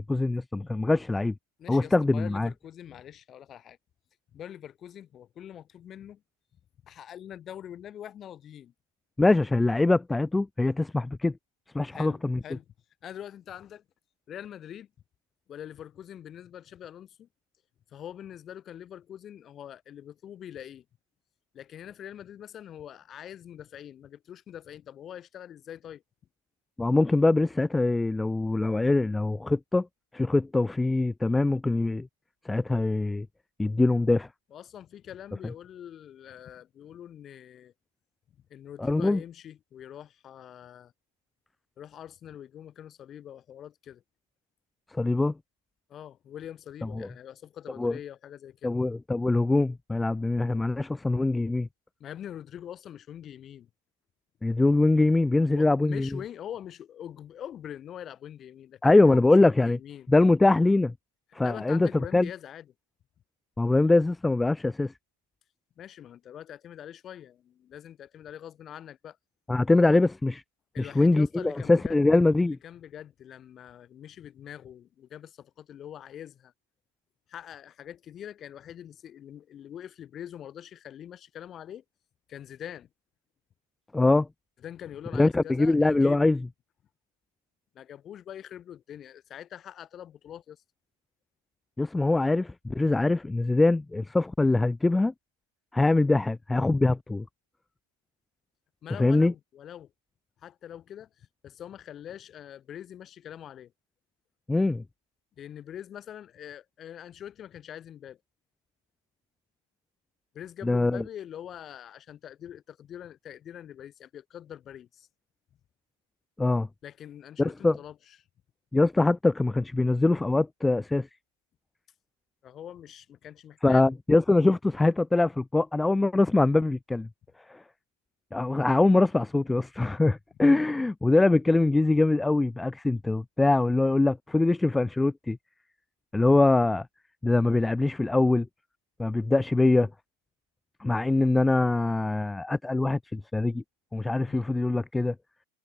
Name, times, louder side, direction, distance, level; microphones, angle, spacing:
voice 1, 0.0-1.3 1.7-2.5 9.2-11.3 11.7-12.4 26.8-29.9 30.1-32.1 32.5-33.3 33.6-34.3 38.8-39.2 44.9-45.3 46.8-47.1 47.8-48.0 48.6-51.7 54.4-56.1 58.8-59.8 60.1-60.9 61.3-62.3 63.6-64.9 69.5-70.4 70.8-72.6 83.9-84.3 85.1-86.4 91.8-95.1 95.7-97.2 99.0-99.3 104.5-104.8 110.6-111.0 116.4-116.7 117.4-117.8 118.7-121.1 123.6-127.1 127.5-127.6 128.3-135.4 136.1-136.9 137.2-138.5 139.0-139.9 140.8-143.6 143.9-145.1, left 2 dB, 5° left, 0.5 m, -23 dB
voice 2, 1.6-3.8 4.3-6.2 6.8-8.7 11.9-12.6 13.0-13.8 14.3-14.9 15.5-17.3 17.9-20.8 21.5-26.0 34.5-37.7 38.5-40.9 41.8-44.0 45.9-48.8 52.0-53.7 55.5-60.1 61.4-62.7 65.8-69.2 69.7-70.0 70.7-72.0 72.6-76.5 77.3-81.8 82.3-82.9 84.6-86.3 87.7-90.6 98.8-99.9 100.4-103.7 105.4-108.2 110.3-115.1 116.8-118.2 122.4-124.0 144.3-144.4, left 10 dB, 25° left, 4.2 m, -44 dB
figure-of-eight pair, 90°, 0 cm